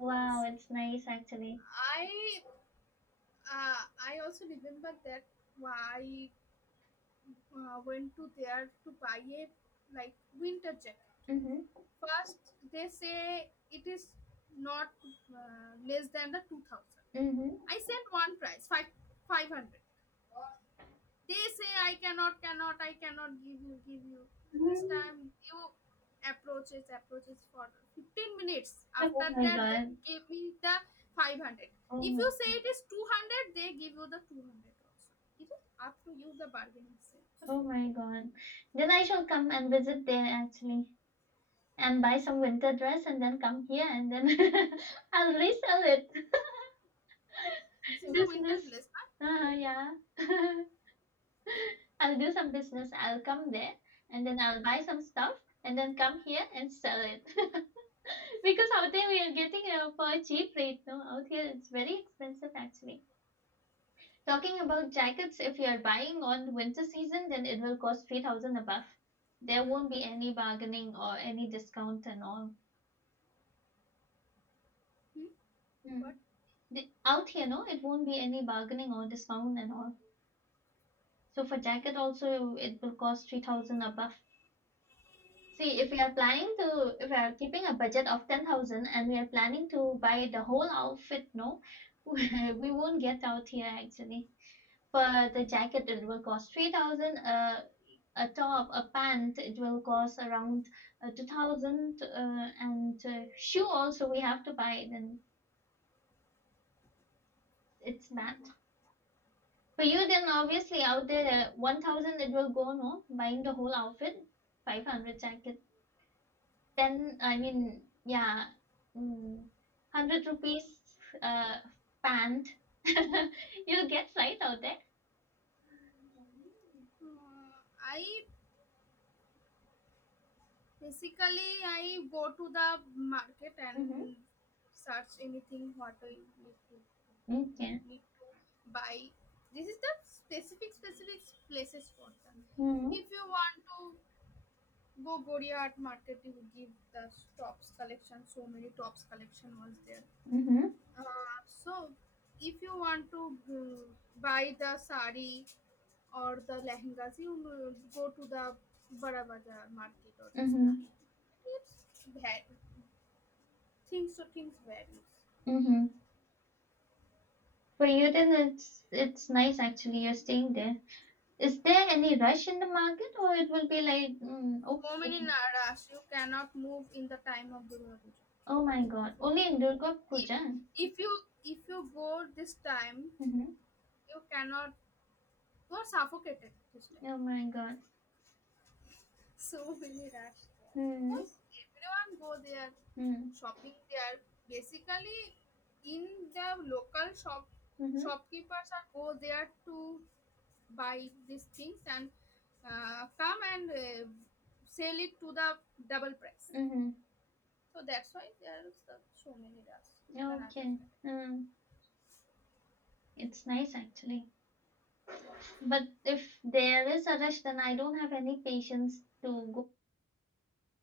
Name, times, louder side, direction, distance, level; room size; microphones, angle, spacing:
voice 1, 0.0-1.6 11.3-11.6 17.1-17.6 24.5-25.1 29.1-29.9 31.9-32.3 37.4-40.8 41.8-46.7 47.3-48.6 49.2-50.7 51.5-53.7 54.1-55.4 55.6-57.6 58.0-63.0 64.3-68.9 69.4-72.5 75.8-76.1 76.7-79.9 81.4-84.2 85.6-94.6 94.9-97.7 98.2-105.2 107.8-108.3 109.8-114.2 114.7-115.6 116.8-118.5 118.9-119.5 119.9-120.7 121.0-121.6 122.0-122.5 122.8-124.8 126.0-126.1 126.3-126.8 133.7-134.0 137.3-137.8 142.6-143.0 150.3-150.7 160.3-160.8 165.5-165.9 167.8-171.0 171.4-174.8 178.5-180.6 183.2-183.5 187.0-187.8 190.7-191.2 193.0-193.3 193.6-193.7 197.8-198.1 206.5-206.9 210.1-210.8 211.0-211.4 213.2-214.2 215.1-219.0 219.2-219.6, left 1 dB, 15° right, 1.1 m, -33 dB
voice 2, 1.6-2.5 3.5-5.2 5.6-6.3 7.5-9.5 9.9-10.1 10.4-10.9 12.0-12.3 12.7-13.4 13.7-14.0 14.5-16.8 17.7-18.9 19.3-19.7 20.3-20.6 21.3-24.2 24.5-25.7 26.2-27.2 27.5-27.7 28.2-29.8 30.0-30.8 31.2-31.7 32.0-34.6 35.8-36.9 48.0-49.1 75.2-75.3 76.0-76.1 81.8-82.0 85.3-85.6 108.2-108.5 127.0-128.2 130.8-134.2 134.9-136.5 137.9-138.3 138.7-139.1 139.5-140.0 140.3-141.2 141.5-142.1 142.9-144.0 145.0-147.5 147.8-150.0 151.0-151.4 151.7-151.9 152.4-155.4 156.1-158.6 158.9-159.9 160.2-160.3 161.4-161.6 162.1-162.4 163.9-165.0 174.8-178.0 180.1-180.3 180.8-183.1 184.1-184.7 185.7-186.4 189.4-190.3 191.1-191.2 191.5-192.7 193.4-193.5 193.9-194.2 194.5-194.6 194.9-195.3 195.8-197.4 198.0-200.0 200.7-202.1 202.6-204.2 204.8-205.6 205.9-206.3 207.7-209.0 209.3-209.8 210.3-210.5 215.2-215.4, left 3 dB, 10° left, 0.4 m, -40 dB
3.0 x 2.3 x 2.6 m
head